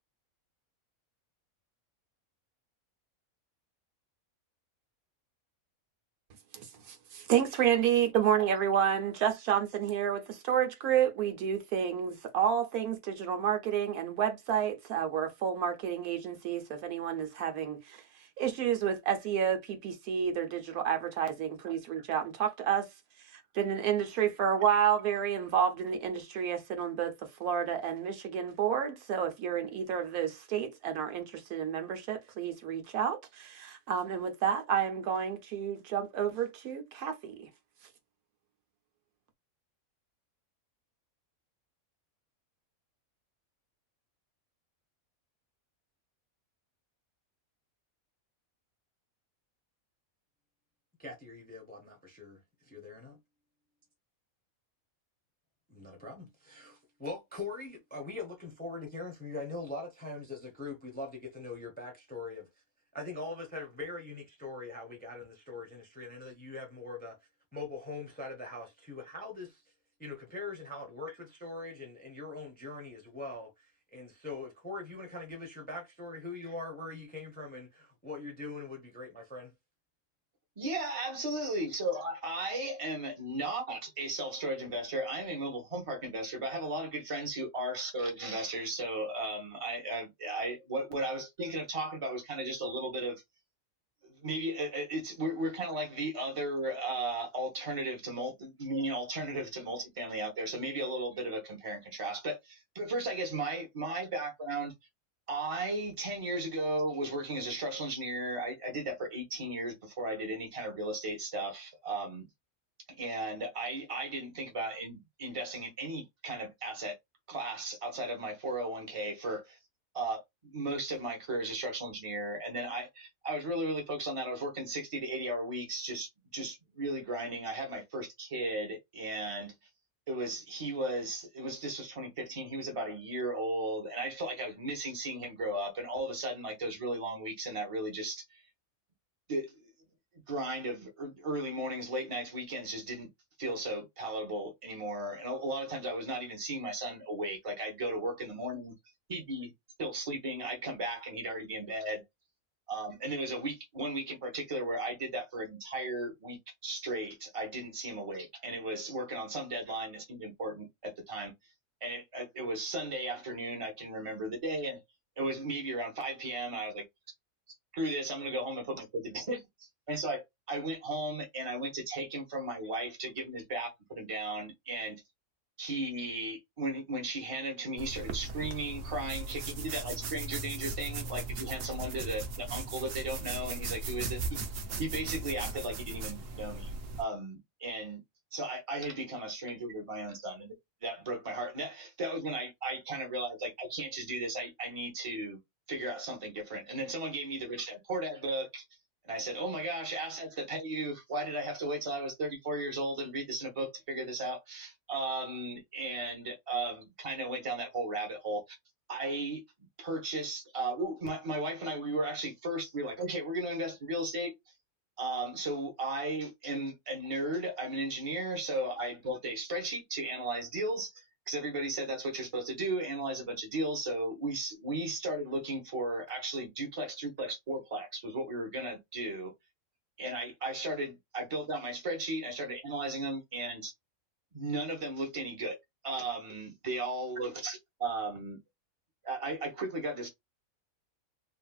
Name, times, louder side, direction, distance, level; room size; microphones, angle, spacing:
voice 1, 7.3-18.0 18.4-22.9 23.3-27.1 27.4-37.5, right 9 dB, 85° right, 1.2 m, -30 dB
voice 2, 51.0-52.4 52.6-53.1 55.7-62.5 62.9-67.2 67.5-69.5 70.0-79.5, left 3 dB, 10° left, 0.6 m, -42 dB
voice 3, 80.6-93.2 94.2-102.4 102.8-104.7 105.3-112.3 113.0-117.0 117.3-119.6 119.9-129.5 130.1-138.2 139.3-139.6 140.3-143.1 143.4-148.7 149.1-149.5 149.8-152.0 152.7-161.3 161.8-164.8 165.2-166.8 167.7-170.2 170.5-175.0 175.6-184.4 184.8-186.7 187.0-188.0 188.3-190.5 190.8-195.4 195.7-198.6 199.1-208.4 208.9-209.4 209.8-214.3 215.0-229.3 230.0-233.7 234.3-235.5 235.8-238.4 239.1-240.1, right 1 dB, 25° right, 0.8 m, -35 dB
sound 1, 177.8-187.0, right 3 dB, 70° right, 1.0 m, -38 dB
3.3 x 2.5 x 2.3 m
omnidirectional pair, 1.5 m